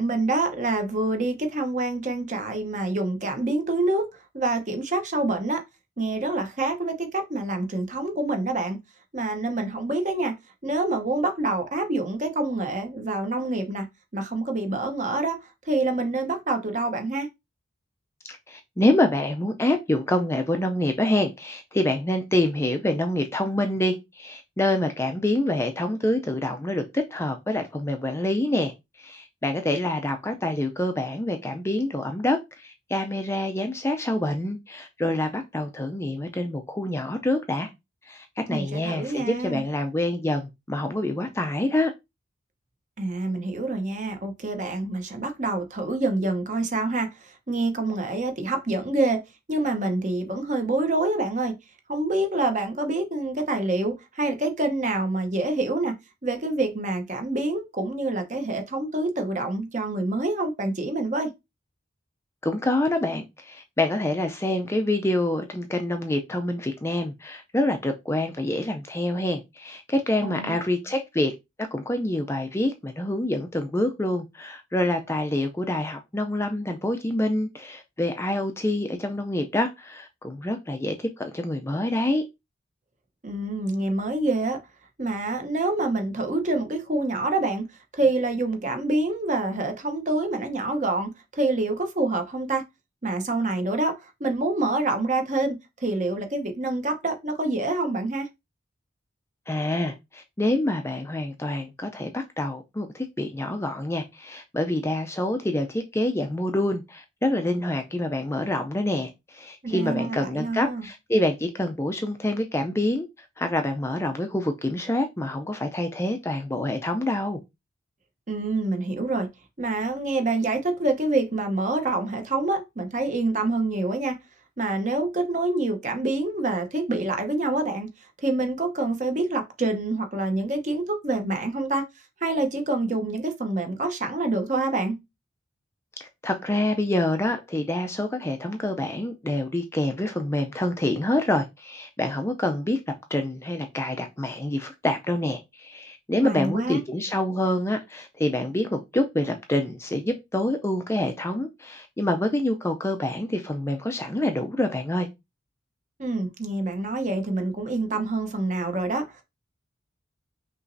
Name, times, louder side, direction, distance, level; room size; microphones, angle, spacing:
voice 1, 0.0-4.1 4.3-5.6 6.0-8.8 9.1-10.3 10.6-13.9 14.1-17.3 38.5-39.6 43.0-49.2 49.5-51.5 51.9-55.9 56.2-61.3 70.2-70.5 83.2-84.6 85.0-87.6 87.9-92.6 93.0-98.3 109.6-110.9 118.3-119.3 119.6-124.2 124.6-127.9 128.2-131.8 132.2-134.9 146.2-146.8 156.0-159.2, right 2 dB, 40° right, 0.8 m, -26 dB
voice 2, 18.3-28.7 29.0-37.7 38.1-41.9 62.4-71.3 71.7-82.2 99.5-117.4 136.0-142.8 143.1-155.1, left 1 dB, 15° left, 0.4 m, -26 dB
5.6 x 3.0 x 2.6 m
head